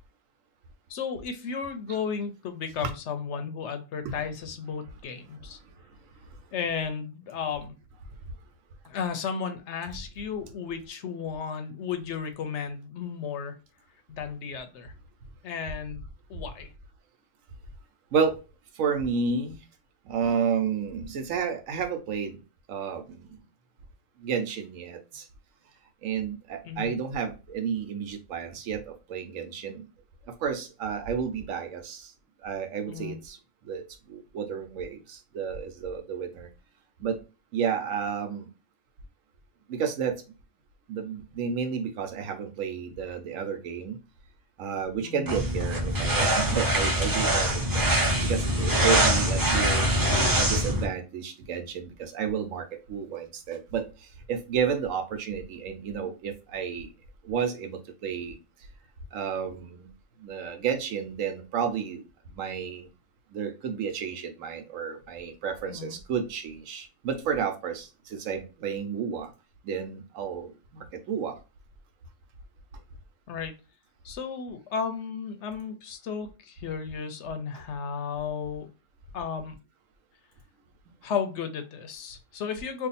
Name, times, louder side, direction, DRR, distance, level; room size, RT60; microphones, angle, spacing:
voice 1, 0.9-5.6 6.5-7.8 8.8-13.6 14.1-14.9 15.4-16.0 16.3-16.7 26.6-27.0 32.9-33.2 45.0-45.3 65.6-66.0 73.3-73.5 74.0-78.7 79.1-79.6 81.0-82.9, left 6 dB, 70° left, 8 dB, 0.8 m, -34 dB
voice 2, 18.8-19.6 20.1-22.4 22.7-23.2 24.2-25.3 26.0-29.9 30.4-32.1 32.4-33.4 33.7-33.8 34.1-36.5 37.0-37.2 37.5-38.5 39.7-40.2 40.9-44.0 44.6-47.9 48.2-49.9 50.3-53.8 54.3-56.9 57.2-58.4 59.1-59.9 60.2-62.0 62.3-62.9 63.3-69.3 69.6-71.3, right 6 dB, 80° right, 6 dB, 1.0 m, -31 dB
sound 1, 45.3-50.8, right 1 dB, 25° right, 0.4 m, -24 dB
2.6 x 2.4 x 4.0 m, 0.31 s
omnidirectional pair, 1.3 m